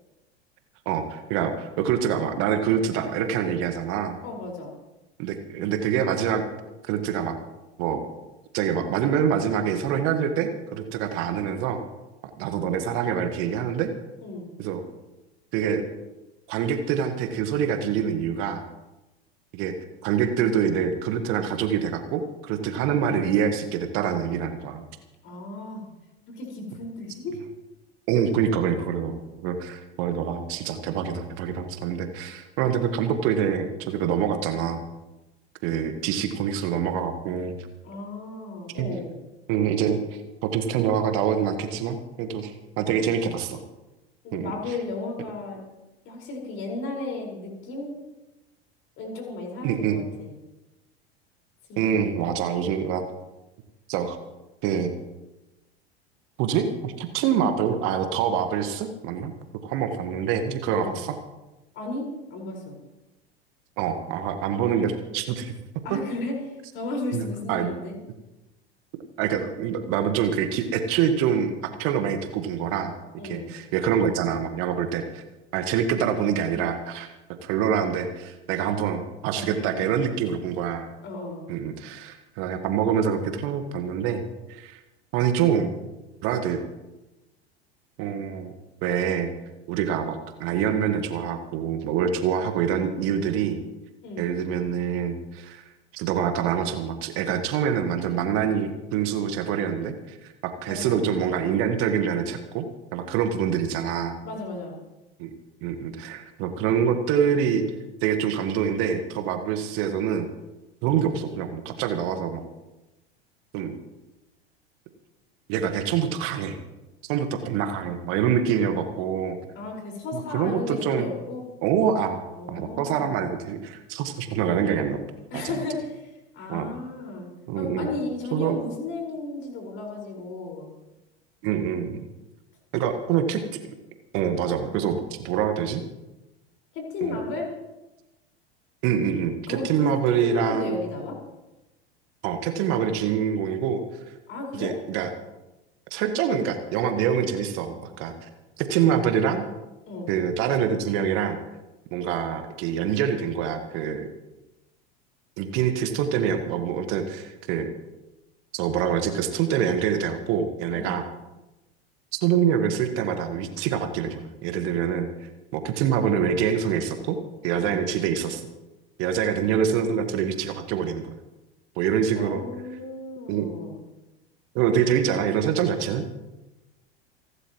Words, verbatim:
어, 그러니까 그루트가 막 나는 그루트다 이렇게 하는 얘기하잖아. 어, 맞아. 근데 근데 그게 마지막 그루트가 막 뭐 갑자기 막 마지막 맨 마지막에 서로 헤어질 때 그루트가 다 안으면서 막 나도 너네 사랑해 막 이렇게 얘기하는데 응. 그래서 그게 관객들한테 그 소리가 들리는 이유가 이게 관객들도 이제 그루트랑 가족이 돼갖고 그루트가 하는 말을 이해할 수 있게 됐다라는 의미라는 거야. 아, 그렇게 깊은 뜻이? 오, 그니까, 그니까, 그래서, 그, 그래서, 아, 진짜 대박이다, 대박이다 하면서 봤는데, 그런데 그 감독도 이제 저기로 넘어갔잖아. 그, 디씨 코믹스로 넘어가갖고, 아, 어. 음, 이제, 뭐 비슷한 영화가 나오진 않겠지만, 그래도, 아, 되게 재밌게 봤어. 그래도 음, 마블 영화가 확실히 그 옛날의 느낌은 조금 많이 음, 사라진 것 같아. 음, 음, 스리라고. 맞아. 요즘, 나, 진짜, 그, 뭐지? 캡틴 마블? 아, 더 마블스? 맞나? 그거 한번 봤는데, 그거 봤어? 아니? 안 봤어. 어, 아, 안 보는 게 좋지. 아, 그래? 너만 볼 수 있는 아, 사람인데? 아, 그러니까 나도 좀 그 애초에 좀 악평을 많이 듣고 본 거라 이렇게 응. 왜 그런 거 있잖아. 막 영화 볼 때 아, 재밌겠다라 보는 게 아니라 아, 별로라는데 내가 한번 봐주겠다 약간 이런 느낌으로 본 거야. 어. 음, 그래서 그냥 밥 먹으면서 그렇게 틀어봤는데 아니 좀 뭐라 해야 돼? 어, 왜 우리가 막 아이언맨을 좋아하고 뭐를 좋아하고 이런 이유들이 예를 응. 들면은 너가 아까 말한 것처럼 막 애가 처음에는 완전 망나니 분수 재벌이었는데 막 갈수록 좀 뭔가 인간적인 면을 찾고 막 그런 부분들 있잖아. 맞아, 맞아. 음, 음, 음. 그래서 그런 것들이 되게 좀 감동인데 더 마블스에서는 그런 게 없어. 그냥 갑자기 나와서 좀 얘가 내 처음부터 강해. 처음부터 겁나 강해. 막 이런 느낌이어갖고 아, 그 뭐 그런 서사라는 것도 좀 느낌이었고? 어, 아, 아, 서사람만 이렇게 서서 전화가는 게 아니라 맞아, 맞아. 어, 아, 음, 아, 아니, 음. 전혀 무슨 서서 내용인지도 몰라가지고. 음, 음. 그러니까 오늘 캡틴 어 맞아 그래서 뭐라 해야 되지? 캡틴 음, 마블? 음, 음, 음. 캡틴 어떤, 어떤 내용이 마블이랑 나와? 어 캡틴 마블이 주인공이고 아, 이게 그래? 그러니까 설정은 그러니까 영화 내용은 재밌어. 아까 캡틴 마블이랑 응. 그 다른 애들 두 명이랑 뭔가 이렇게 연결이 된 거야. 그 인피니티 스톤 때문에 뭐, 뭐 아무튼 그 저 뭐라 그러지? 그 스톤 때문에 연결이 돼갖고 응. 얘네가 초능력을 쓸 때마다 위치가 바뀌는 거야. 예를 들면은, 뭐, 캡틴 마블은 외계 행성에 있었고, 그 여자애는 집에 있었어. 그 여자애가 능력을 쓰는 순간 둘의 위치가 바뀌어버리는 거야. 뭐, 이런 식으로. 음, 어. 이거 되게 재밌지 않아? 이런 설정 자체는?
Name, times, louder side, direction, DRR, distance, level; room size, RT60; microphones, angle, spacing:
voice 1, 0.8-4.2 5.2-6.4 6.9-7.4 7.8-8.0 8.5-11.8 12.4-13.9 14.6-14.8 15.5-15.8 16.5-18.6 19.5-19.7 20.0-24.8 28.1-34.8 35.6-37.6 38.7-38.9 39.5-43.6 44.3-44.5 49.6-50.0 51.8-53.0 53.9-54.2 54.6-54.9 56.4-59.3 59.6-61.2 63.8-65.5 65.9-66.0 67.1-67.7 69.2-71.5 71.8-72.9 73.2-75.2 75.5-77.1 77.4-80.9 81.5-84.2 84.5-84.8 85.1-85.7 86.2-86.6 88.0-88.5 88.8-89.3 89.7-93.6 94.2-95.6 95.9-102.6 102.9-104.2 105.2-105.3 105.6-107.6 108.0-110.3 110.8-112.4 113.5-113.7 115.5-116.6 117.0-119.4 120.1-121.1 121.6-122.2 122.5-125.0 125.3-125.6 126.5-126.7 127.5-127.9 128.3-128.6 131.4-132.0 132.7-133.4 134.1-135.8 137.0-137.2 138.8-140.8 142.2-143.8 144.6-145.1 145.9-148.3 148.6-149.5 150.1-151.4 151.9-154.1 155.4-157.7 158.5-161.0 162.2-167.2 167.4-168.5 169.0-171.2 171.8-172.4 173.3-173.5 174.5-176.1, right 8 dB, 45° right, 7 dB, 1.6 m, -25 dB
voice 2, 4.2-4.7 14.2-14.5 25.2-25.9 26.4-27.4 37.8-39.1 42.8-43.2 44.2-45.6 46.0-48.0 49.0-50.3 51.7-52.4 60.7-61.0 61.7-62.8 65.8-66.3 66.7-67.9 73.2-73.5 79.4-79.9 81.0-81.4 94.0-94.3 100.6-101.0 104.2-104.7 119.5-121.4 122.3-123.2 125.3-127.3 127.5-130.7 136.7-137.5 139.5-141.2 144.3-144.7 149.9-150.1 160.7-161.0 167.6-167.8 172.1-173.8, left 2 dB, 40° left, 0 dB, 5.2 m, -34 dB
29.0 x 11.5 x 3.1 m, 1.0 s
figure-of-eight pair, 80°, 31 cm